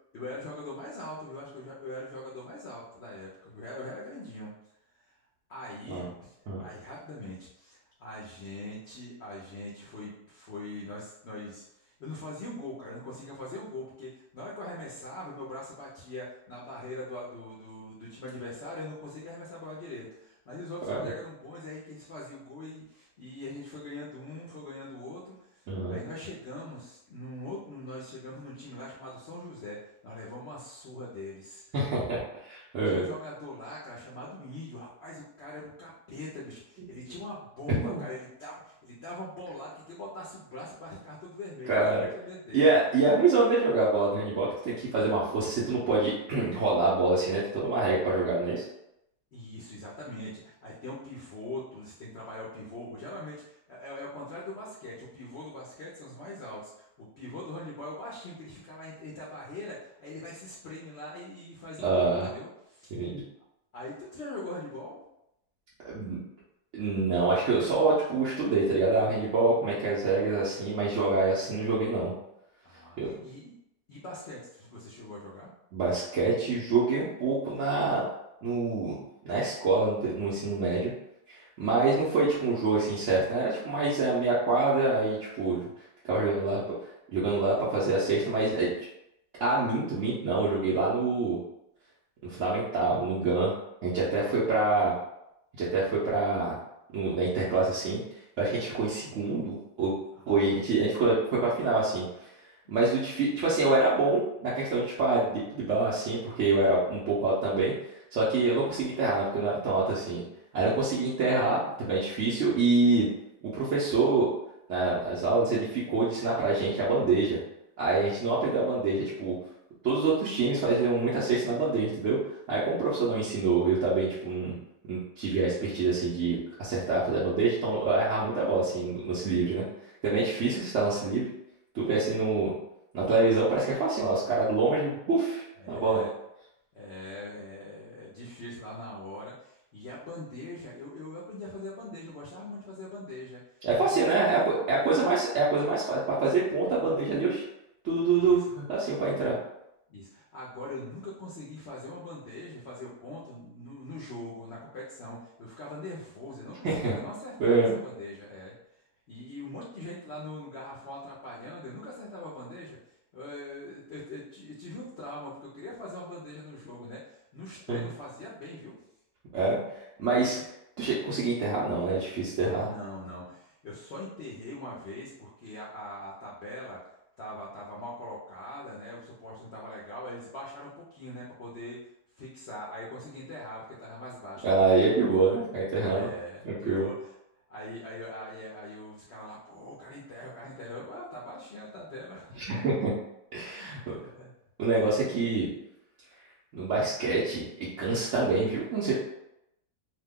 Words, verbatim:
Eu era o jogador mais alto, eu acho que eu, eu era o jogador mais alto da época, eu era, eu era grandinho. Aí, ah, aí rapidamente, a gente, a gente foi, foi, nós, nós, eu não fazia o gol, cara, eu não conseguia fazer o gol, porque na hora que eu arremessava, meu braço batia na barreira do, do, do, do time adversário, eu não conseguia arremessar a bola direito. Mas os outros colegas eram bons, aí que eles faziam o gol e, e a gente foi ganhando um, foi ganhando o outro. Uhum. Aí nós chegamos num outro, nós chegamos num time lá chamado São José, nós levamos uma surra deles. Tinha um jogador lá, cara, chamado Índio, rapaz, o cara era um capeta, bicho. Ele tinha uma bomba, cara, ele dava, ele dava uma bolada que ele botasse o braço para ficar todo vermelho. Cara, e é, e é a visão de jogar bola no handball, que tu tem que fazer uma força, se tu não pode rolar a bola assim, né? Tem toda uma regra para jogar, não é isso? Isso, exatamente. Aí tem um pivô, você tem que trabalhar o pivô. Geralmente é, é o contrário do basquete. O pivô do basquete são os mais altos. O pivô do handebol é o baixinho, porque ele fica lá entre a barreira, aí ele vai se espremer lá e, e faz o gol, entendeu? Entendi. Aí tu já jogou handebol? Não, acho que eu só tipo, estudei, tá ligado? Ah, handebol, como é que é as regras assim, mas jogar assim não joguei não. Eu... E, e basquete, você chegou a jogar? Basquete, joguei um pouco na, no, na escola, no, no ensino médio, mas não foi tipo um jogo assim certo, né? Era tipo mais a minha quadra, aí tipo, ficava jogando lá, pra- jogando lá pra fazer a cesta, mas é, tipo, ah, minto, minto, não, eu joguei lá no, no Fundamental, no GAN. A gente até foi pra. A gente até foi pra. No, na Interclasse assim. Eu acho que a gente ficou em segundo. Ou, ou a gente, a gente foi, foi pra final, assim. Mas o difícil. Tipo assim, eu era bom na questão de, tipo, ah, de, de bola assim, porque eu era um pouco alto também. Só que eu não conseguia enterrar, porque eu não era tão alto assim. Aí eu não conseguia enterrar, também é difícil. E o professor, nas aulas, ele ficou de ensinar pra gente a bandeja. Aí a gente não aprendeu a bandeja, tipo. Todos os outros times faziam muita cesta na bandeja, entendeu? Aí como o professor não ensinou, eu também, tipo, não, não tive a expertise, assim, de acertar, fazer a bandeja, então eu errava muita bola, assim, no lance livre, né? Também é difícil você no lance livre. Tu vê, assim, no, na televisão, parece que é fácil, ó, os caras longe, puf, na bola. É, é, é difícil lá na hora. E a bandeja, eu, eu aprendi a fazer a bandeja, eu gostava muito de fazer a bandeja. É fácil, né? É a, co- é a coisa mais, é a coisa mais fácil. Pra fazer ponta, a bandeja ali, oxi, tudo, Isso. tudo, assim, pra entrar. Isso. Agora, eu nunca consegui fazer uma bandeja, fazer o ponto no, no jogo, na competição. Eu ficava nervoso, eu não conseguia, eu não acertava essa É. bandeja. É. E, e um monte de gente lá no, no garrafão atrapalhando, eu nunca acertava a bandeja. Eu, eu- eu- eu ti- eu tive um trauma, porque eu queria fazer uma bandeja no jogo, né? Nos treinos fazia bem, viu? É. Mas tu che- conseguia enterrar? Não, né? É difícil enterrar. Não, não. Eu só enterrei uma vez porque a, a- a tabela estava tava tava mal colocada, né? O suporte não estava legal, aí eles baixaram um pouquinho, né? Para poder fixar. Aí eu consegui enterrar porque estava mais baixo. Aí é de boa, né? Ficar enterrando, É, tranquilo. ficou. Aí, aí, aí, aí os caras lá, pô, o cara enterra, o cara enterra. Eu, ah, tá baixinha a tabela. O negócio é que no basquete e cansa também, viu? Não sei.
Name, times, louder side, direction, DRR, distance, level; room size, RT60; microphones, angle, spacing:
voice 1, 0.1-4.5 5.5-6.3 6.6-31.7 32.8-42.7 49.3-63.1 63.7-65.0 72.6-73.5 73.9-75.5 94.1-94.5 100.1-100.9 102.6-102.7 118.2-118.6 135.6-136.1 136.7-145.1 148.2-148.4 149.9-168.8 169.4-169.5 170.2-170.4 172.6-176.8 177.2-181.8 182.1-185.0 185.8-187.1 187.5-192.6 193.5-194.3, left 1 dB, 60° left, -5 dB, 0.7 m, -42 dB
voice 2, 25.7-26.0 31.7-33.0 37.7-38.0 41.7-42.1 42.5-48.7 61.8-62.3 62.9-63.2 65.8-66.2 66.7-72.1 73.0-73.1 75.7-78.0 78.4-78.9 79.2-80.9 81.3-85.7 86.0-88.7 89.4-91.4 92.2-93.5 93.8-94.9 95.6-96.6 96.9-98.0 98.4-99.9 100.3-102.3 102.7-107.7 108.1-110.2 110.5-113.1 113.5-114.3 114.7-117.4 117.8-119.3 119.8-124.5 124.9-129.6 130.0-131.3 131.7-132.5 132.9-136.0 143.6-147.4 147.8-149.4 156.6-156.9 157.4-157.7 167.7-167.9 169.3-169.6 170.0-170.4 170.8-172.7 184.4-186.1 186.4-186.9 192.4-192.9 193.3-194.0 194.6-195.5 196.5-198.9, right 3 dB, 60° right, -7 dB, 0.8 m, -26 dB
2.8 x 2.1 x 3.5 m, 0.82 s
omnidirectional pair, 1.7 m